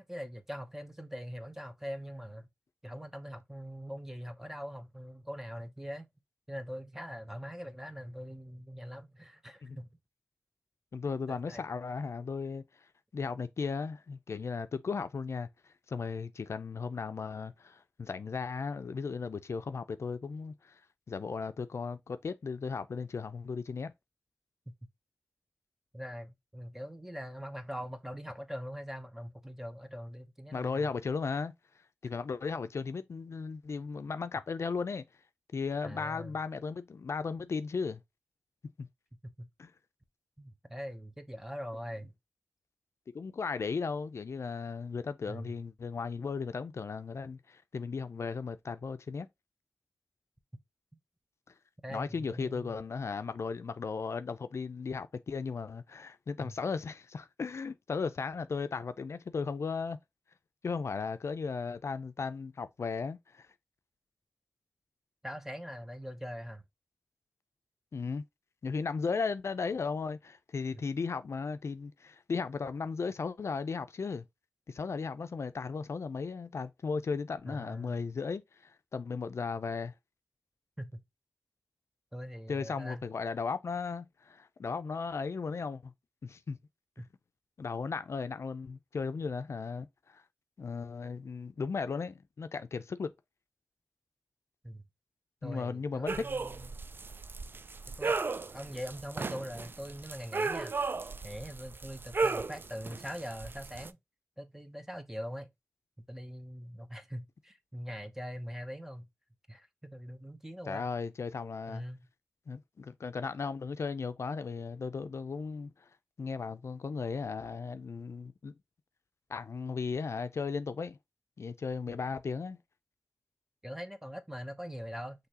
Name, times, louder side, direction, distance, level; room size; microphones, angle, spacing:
voice 1, 0.0-2.5 2.8-6.1 6.5-9.9 11.3-11.7 24.7-24.8 25.9-30.9 35.8-36.4 39.2-39.5 40.4-42.1 45.3-45.6 51.8-52.8 56.4-56.6 65.2-66.6 70.7-70.8 77.5-78.1 80.8-81.0 82.1-83.0 87.0-87.1 94.6-94.8 95.4-96.7 97.9-98.2 98.5-100.7 101.2-104.0 104.4-105.5 106.0-109.1 109.5-110.9 111.7-112.1 123.6-125.3, equal, 10° right, 0.8 m, -42 dB
voice 2, 10.9-12.6 13.1-15.5 15.9-20.8 21.1-23.9 30.5-31.5 32.0-35.0 35.5-38.0 38.8-38.9 39.6-39.7 43.1-49.3 51.9-60.0 60.6-63.5 67.9-68.2 68.6-74.2 74.7-79.9 82.5-85.9 86.2-86.6 87.6-90.2 90.6-93.1 95.4-96.3 110.7-111.8 112.5-115.7 116.2-118.5 119.3-121.0 121.4-122.6, left 5 dB, 75° left, 0.4 m, -36 dB
sound 1, 96.1-103.9, right 4 dB, 50° right, 0.3 m, -36 dB
5.9 x 3.2 x 2.8 m
wide cardioid pair, 65°, 5 cm